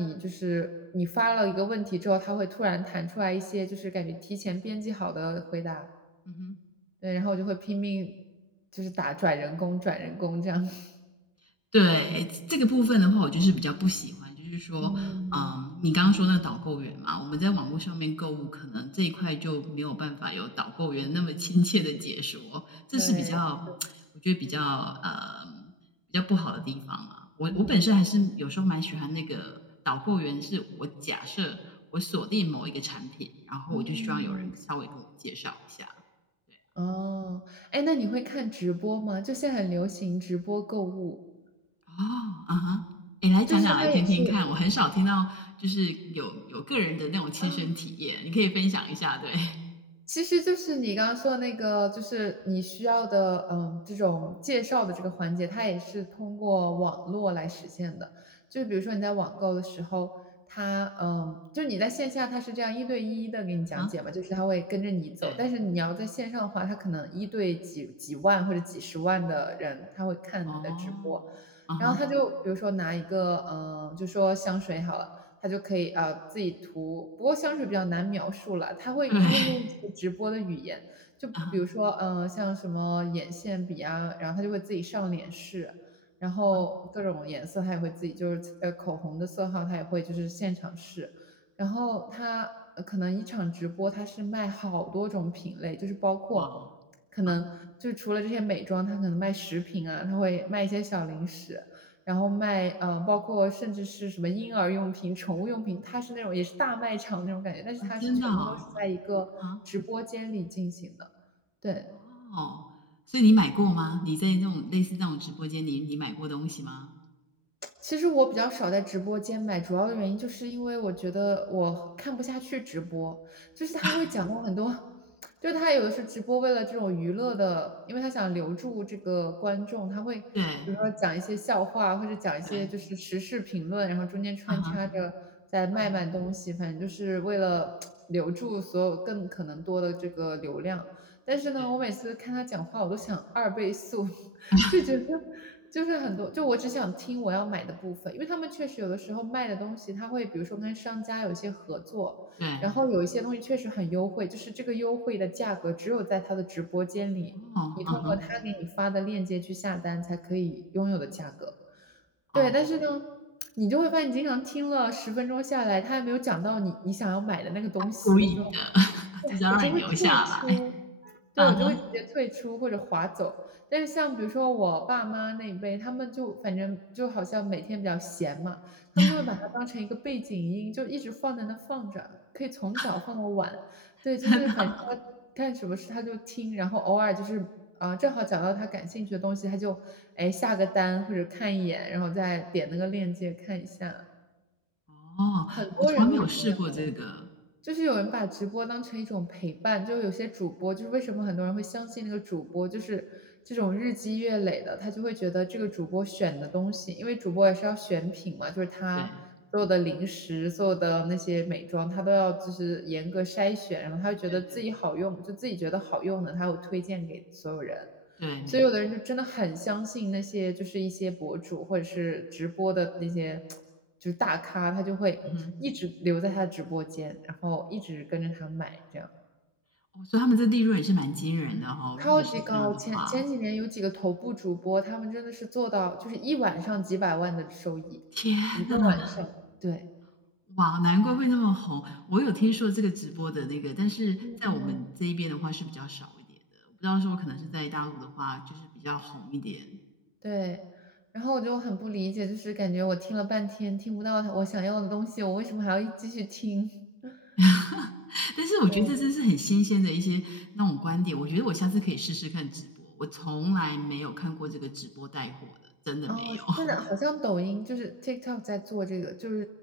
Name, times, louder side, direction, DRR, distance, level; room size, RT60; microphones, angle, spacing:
voice 1, 0.0-5.9 7.0-8.1 8.7-10.9 14.8-15.5 22.9-23.4 23.7-23.8 27.5-27.8 33.7-34.6 36.8-41.2 43.5-44.3 47.4-47.7 50.1-60.1 60.5-75.1 75.4-79.7 80.0-85.7 86.2-92.5 92.8-96.5 97.1-109.3 109.7-110.9 111.6-111.9 117.8-124.8 125.2-130.2 130.7-135.1 135.5-137.7 138.1-157.3 157.8-161.5 162.3-163.0 163.6-168.5 169.2-170.7 171.0-182.1 182.3-185.0 185.4-187.5 187.8-194.0 195.5-196.8 197.6-209.1 209.5-217.8 218.5-223.4 224.0-225.2 225.6-229.1 232.0-238.0 238.5-239.3 239.6-239.8 244.2-244.8 250.2-250.6 251.1-256.7 257.0-257.2 258.7-258.9 266.1-269.5, right 1 dB, 10° right, 7 dB, 1.0 m, -30 dB
voice 2, 6.3-6.6 11.7-24.0 24.2-25.7 26.1-29.6 29.8-35.9 41.9-42.8 43.2-49.6 63.7-63.9 65.2-65.4 70.5-71.2 71.7-72.0 79.1-79.6 81.3-81.6 86.5-86.6 96.3-96.5 97.2-97.4 107.8-108.6 109.4-109.6 112.2-112.6 113.1-116.9 123.8-124.0 130.3-130.7 132.5-132.7 134.5-134.8 135.8-135.9 144.5-144.8 152.4-152.7 157.3-158.2 162.3-162.5 168.0-170.6 171.4-171.8 179.0-179.2 182.7-182.9 184.2-184.7 194.9-197.3 208.9-209.1 214.3-214.4 218.2-218.5 225.3-225.5 229.9-233.2 238.1-239.1 240.5-246.2 246.8-249.7 257.4-265.5 265.9-266.6, left 1 dB, 15° left, 8 dB, 1.6 m, -27 dB
29.0 x 22.5 x 7.7 m, 1.1 s
omnidirectional pair, 1.2 m